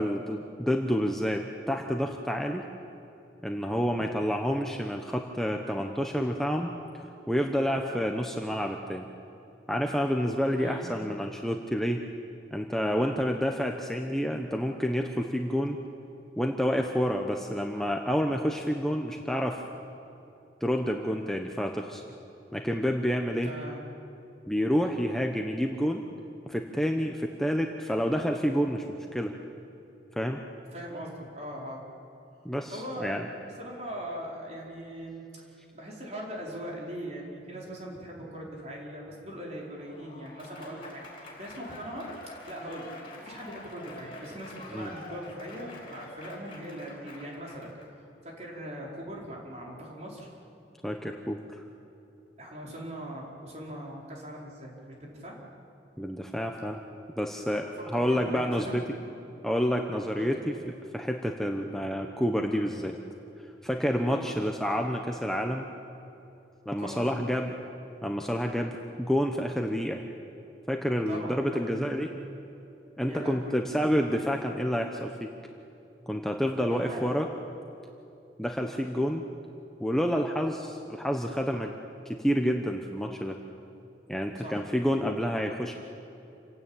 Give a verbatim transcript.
ضده بالذات تحت ضغط عالي ان هو ما يطلعهمش من خط تمنتاشر بتاعهم ويفضل لاعب في نص الملعب التاني. عارف انا بالنسبه لي دي احسن من انشيلوتي. ليه؟ انت وانت بتدافع تسعين دقيقه انت ممكن يدخل فيك جون وانت واقف ورا، بس لما اول ما يخش فيك جون مش هتعرف ترد بجون تاني فهتخسر. لكن بيب بيعمل ايه؟ بيروح يهاجم يجيب جون وفي التاني في التالت، فلو دخل فيه جون مش مشكله. فاهم؟ فاهم قصدك. اه اه بس هو يعني الصراحة يعني بحس الحوار ده أذواق. ليه؟ يعني في ناس مثلا بتحب الكرة الدفاعية بس دول قليل- قليلين. يعني مثلا هقول لك حاجة، في ناس مقتنعة، لا هقول لك مفيش حد بيحب الكرة الدفاعية، بس ناس مقتنعة إن الكرة الدفاعية مع فرقهم هي اللي هتجيب. يعني مثلا فاكر آه، كوبر مع مع منتخب مصر، فاكر كوبر احنا وصلنا وصلنا كأس عالم ازاي؟ مش بالدفاع. بالدفاع فعلا. بس هقول لك بقى نظرتي هقول لك نظريتي في في حته الكوبر دي بالذات. فاكر ماتش اللي صعدنا كاس العالم لما صلاح جاب لما صلاح جاب جون في اخر دقيقه؟ فاكر ال- ضربه الجزاء دي؟ انت كنت بسبب الدفاع كان ايه اللي هيحصل فيك؟ كنت هتفضل واقف ورا، دخل فيك جون، ولولا الحظ الحظ خدمك كتير جدا في الماتش ده. يعني انت كان في جون قبلها هيخش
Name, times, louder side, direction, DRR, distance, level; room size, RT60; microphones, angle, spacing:
voice 1, 0.0-2.7 3.4-6.7 7.3-9.0 9.7-12.0 12.5-15.8 16.4-19.6 20.6-22.0 22.5-23.5 24.5-26.0 26.5-29.3 30.2-30.4 32.4-33.3 44.7-44.9 50.8-51.4 56.0-56.8 57.2-57.7 57.9-58.8 59.4-63.0 63.6-65.7 66.7-67.5 68.0-70.0 70.7-72.1 73.0-75.3 76.1-77.3 78.4-79.2 79.8-81.7 82.0-83.4 84.1-85.7, equal, 5° left, 2 dB, 1.0 m, -29 dB
voice 2, 23.5-23.8 30.7-31.8 32.7-35.4 35.7-47.7 48.2-50.3 52.4-55.4 57.8-58.8 60.2-60.4 64.1-64.3 66.8-67.1 71.1-71.8 73.1-73.6 76.8-77.0 84.4-84.6, equal, 40° right, -2 dB, 5.0 m, -40 dB
Applause / Crowd, 39.7-47.9, left 2 dB, 30° left, 5.2 m, -46 dB
28.0 x 16.5 x 9.0 m, 2.8 s
head